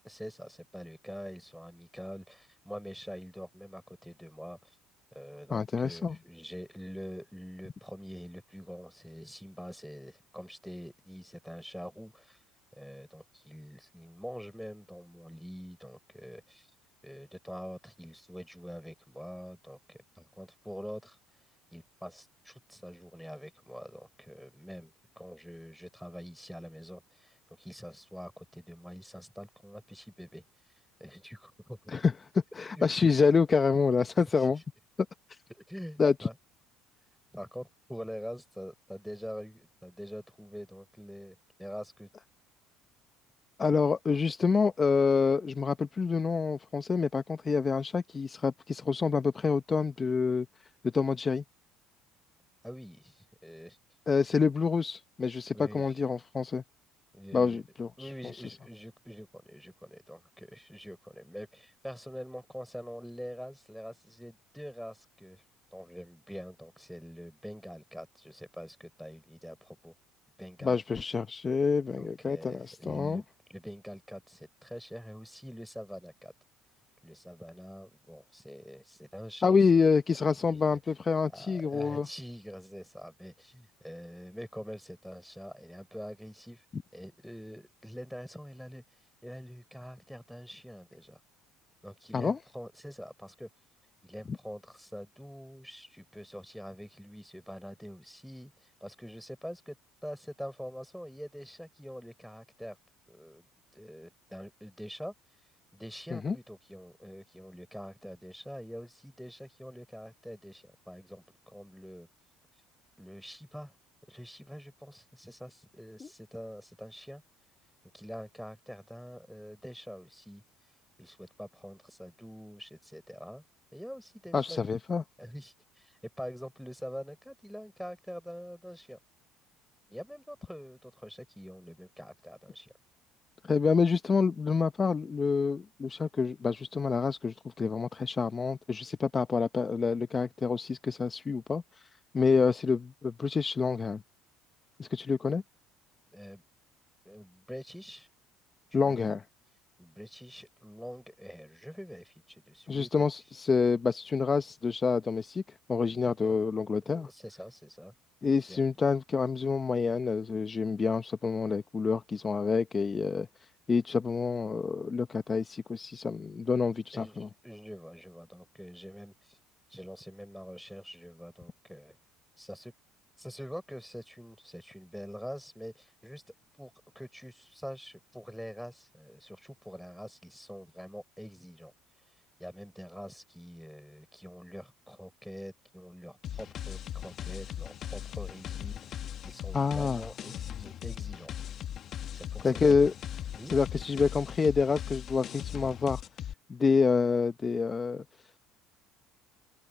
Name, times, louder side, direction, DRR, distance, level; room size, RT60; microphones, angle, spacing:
voice 1, 0.0-4.7 5.1-12.4 12.7-16.7 17.0-21.2 21.7-30.4 31.0-32.0 32.8-32.9 34.1-34.5 35.5-36.3 37.3-42.1 52.6-53.8 55.5-55.9 57.1-57.6 58.0-65.4 65.7-69.9 70.4-70.8 72.0-73.2 73.5-76.3 77.0-79.6 80.4-80.8 81.3-86.6 86.9-88.8 89.2-91.2 91.8-93.5 94.0-99.8 100.0-102.8 103.1-103.5 103.7-105.1 105.7-112.1 113.0-113.7 114.1-117.2 117.9-120.4 121.0-123.4 123.7-124.6 125.2-129.0 129.9-132.7 146.1-146.4 147.0-148.1 148.7-149.2 149.8-152.9 155.9-156.4 156.8-157.9 158.5-158.6 166.9-169.4 169.7-172.0 172.4-172.7 173.2-176.2 176.6-181.7 182.4-191.3 192.1-192.9 193.3-193.8, equal, ahead, 5.9 m, -45 dB
voice 2, 5.5-6.2 31.9-34.6 36.0-36.3 43.6-50.5 50.8-51.4 54.1-56.6 57.3-58.1 70.6-73.2 79.4-82.1 92.1-92.4 106.1-106.4 116.0-116.1 124.3-125.0 133.4-141.9 142.1-144.0 144.8-145.4 148.7-149.2 152.7-155.4 155.7-157.1 158.2-163.3 163.7-167.3 189.5-190.0 192.4-192.9 193.5-196.0 196.5-198.0, left 5 dB, 30° left, 0.8 m, -27 dB
sound 1, 186.2-196.3, left 10 dB, 50° left, 1.3 m, -39 dB
open air
supercardioid pair, 95°, 0 cm